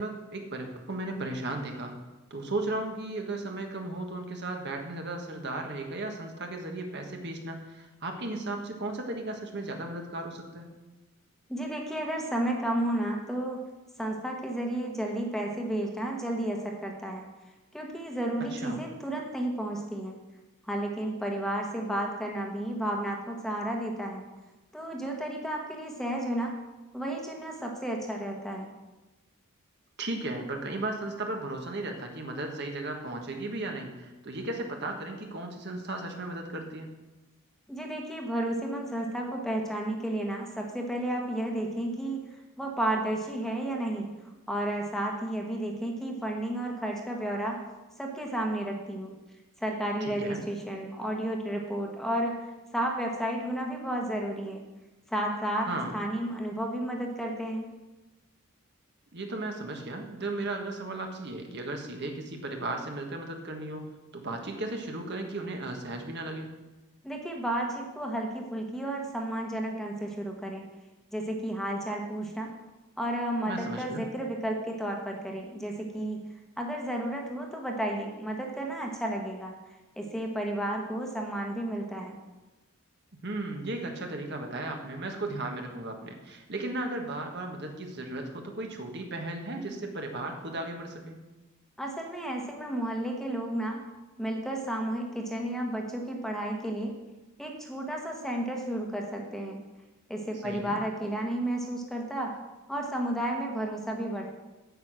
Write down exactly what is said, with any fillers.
वक़्त एक परिवार को मैंने परेशान देखा, तो सोच रहा हूँ कि अगर समय कम हो तो उनके साथ बैठना ज़्यादा असरदार रहेगा या संस्था के ज़रिए पैसे भेजना। आपके हिसाब से कौन-सा तरीका सच में ज़्यादा मददगार हो सकता है? जी देखिए, अगर समय कम हो ना तो संस्था के ज़रिए जल्दी पैसे भेजना जल्दी असर करता है, क्योंकि ज़रूरी अच्छा, चीज़ें तुरंत नहीं पहुंचती हैं। हाँ, लेकिन परिवार से बात करना भी भावनात्मक सहारा देता है। तो जो तरीका आपके लिए सहज हो ना, वही चुनना सबसे अच्छा रहता है। ठीक है, पर कई बार संस्था पे भरोसा नहीं रहता कि मदद सही जगह पहुँचेगी भी या नहीं। तो ये कैसे पता करें कि कौन-सी संस्था सच में मदद करती है? जी देखिए, भरोसेमंद संस्था को पहचानने के लिए ना सबसे पहले आप यह देखें कि वह पारदर्शी है या नहीं, और साथ ही यह भी देखें कि फंडिंग और खर्च का ब्यौरा सबके सामने रखती हो। सरकारी ठीक है। रजिस्ट्रेशन, ऑडियो रिपोर्ट और साफ वेबसाइट होना भी बहुत ज़रूरी है। साथ साथ हाँ, स्थानीय अनुभव भी मदद करते हैं। ये तो मैं समझ गया। तो मेरा अगला सवाल आपसे ये है कि अगर सीधे किसी परिवार से मिलकर मदद करनी हो, तो बातचीत कैसे शुरू करें कि उन्हें असहज भी ना लगे? देखिए, बातचीत को हल्की फुल्की और सम्मानजनक ढंग से शुरू करें, जैसे कि हाल चाल पूछना। और अ, मैं मदद समझ का गया। जिक्र विकल्प के तौर पर करें, जैसे कि अगर ज़रूरत हो तो बताइए, मदद करना अच्छा लगेगा। इससे परिवार को सम्मान भी मिलता है। हुँ, ये एक अच्छा तरीका बताया आपने, मैं इसको ध्यान में रखूँगा अपने। लेकिन ना अगर बार-बार मदद की ज़रूरत हो तो कोई छोटी पहल है जिससे परिवार खुद आगे बढ़ सके? असल में ऐसे में मोहल्ले के लोग ना मिलकर सामूहिक किचन या बच्चों की पढ़ाई के लिए एक छोटा सा सेंटर शुरू कर सकते हैं। इससे सही है। परिवार अकेला नहीं महसूस करता और समुदाय में भरोसा भी बढ़ता है।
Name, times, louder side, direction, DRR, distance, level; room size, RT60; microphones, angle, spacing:
voice 1, 0.0-2.0 2.3-10.7 18.5-18.8 30.0-36.9 50.0-50.4 55.6-55.9 59.1-63.9 64.1-66.5 73.4-74.0 83.2-91.2 100.4-100.8, right 2 dB, 50° right, 3 dB, 1.4 m, -35 dB
voice 2, 11.5-13.6 14.0-17.3 17.7-20.2 20.7-24.2 24.7-26.5 26.9-28.7 37.7-42.2 42.6-44.1 44.5-47.6 48.0-49.1 49.6-52.4 52.7-54.6 55.1-55.7 55.9-57.6 67.0-70.6 71.1-72.5 73.0-76.2 76.6-79.5 80.0-82.1 91.8-93.8 94.2-96.9 97.4-99.6 100.1-102.3 102.7-104.3, right 1 dB, ahead, 1 dB, 1.2 m, -32 dB
8.8 x 8.3 x 6.2 m, 1.1 s
head